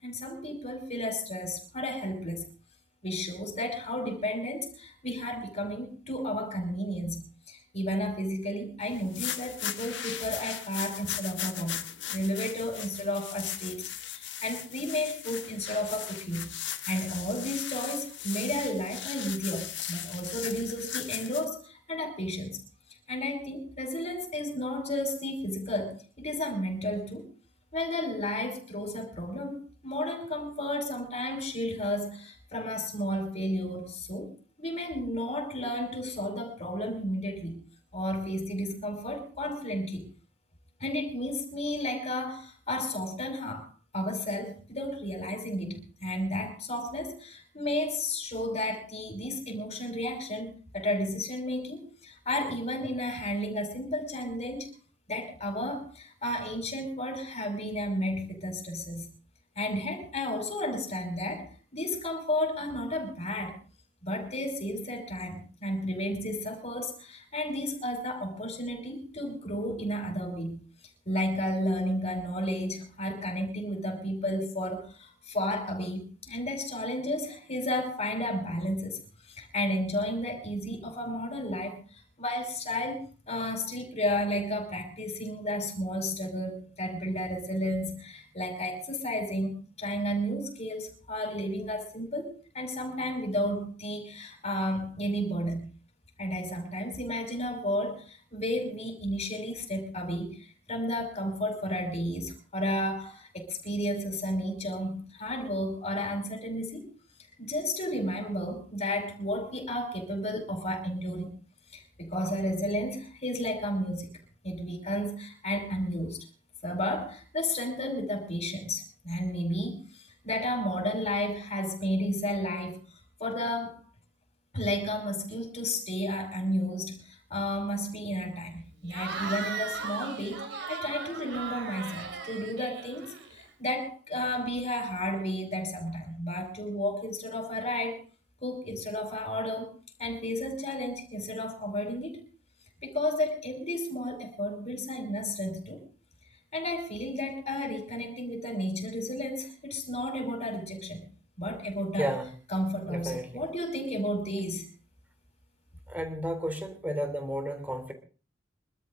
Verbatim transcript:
and some people feel as stressed or helpless, which shows that how dependent we are becoming to our convenience. Even uh, physically, I notice that people prefer a car instead of a walk, an elevator instead of a stairs, and pre-made food instead of a cooking. And all these toys made our life a easier, but also reduces the endurance and our patience. And I think resilience is not just the physical, it is a mental too. When the life throws a problem, modern comfort sometimes shield us from a small failure. So we may not learn to solve the problem immediately or face the discomfort confidently. And it makes me like a or soften ha- ourselves without realizing it. And that softness may show that the this emotion reaction that our decision making are even in a handling a simple challenge that our uh, ancient world have been uh, met with the stresses. And yet I also understand that these comfort are not a bad, but they saves the time and prevents the suffers, and these are the opportunity to grow in a other way, like a learning a knowledge or connecting with the people for far away. And the challenges is a find our balances and enjoying the easy of a modern life while style uh, still pra- like uh, practicing the small struggle that build a resilience, like exercising, trying a new skills, or living a simple and sometime without the um, any burden. And I sometimes imagine a world where we initially step away from the comfort for our days or our experiences in nature, hard work, or our uncertainty, just to remember that what we are capable of our enduring. Because our resilience is like a music, it weakens and unused. So, but the strengthen with the patience, and maybe that our modern life has made is a life for the like a muscle to stay uh, unused uh, must be in a time that even in the small ways I try to remember myself to do the things that uh, be a hard way that sometimes, but to walk instead of a ride, cook instead of a order, and face a challenge instead of avoiding it, because that every small effort builds our inner strength too. And I feel that uh, reconnecting with the nature resilience, it's not about a rejection, but about a Yeah, comfort also. definitely. What do you think about these? And the question whether the modern conflict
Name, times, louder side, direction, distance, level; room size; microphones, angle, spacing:
voice 1, 0.0-2.4 3.0-11.8 12.1-16.5 16.9-22.6 23.1-27.3 27.7-34.3 34.6-37.6 37.9-40.0 40.8-54.7 55.1-59.1 59.6-63.6 64.0-70.6 71.1-95.7 96.2-106.9 107.4-111.4 111.7-114.1 114.4-116.3 116.6-123.8 124.5-138.0 138.4-139.7 140.0-142.2 142.8-145.8 146.5-151.1 151.4-152.1 152.5-154.7, left 1 dB, 35° left, 5.3 m, -33 dB
sound 1, 8.9-21.4, left 11 dB, 65° left, 1.5 m, -38 dB
Cheering / Crowd, 128.9-133.5, right 5 dB, 65° right, 3.7 m, -37 dB
voice 2, 152.9-153.4 155.9-157.9, equal, 10° right, 3.3 m, -32 dB
26.5 x 13.0 x 3.8 m
head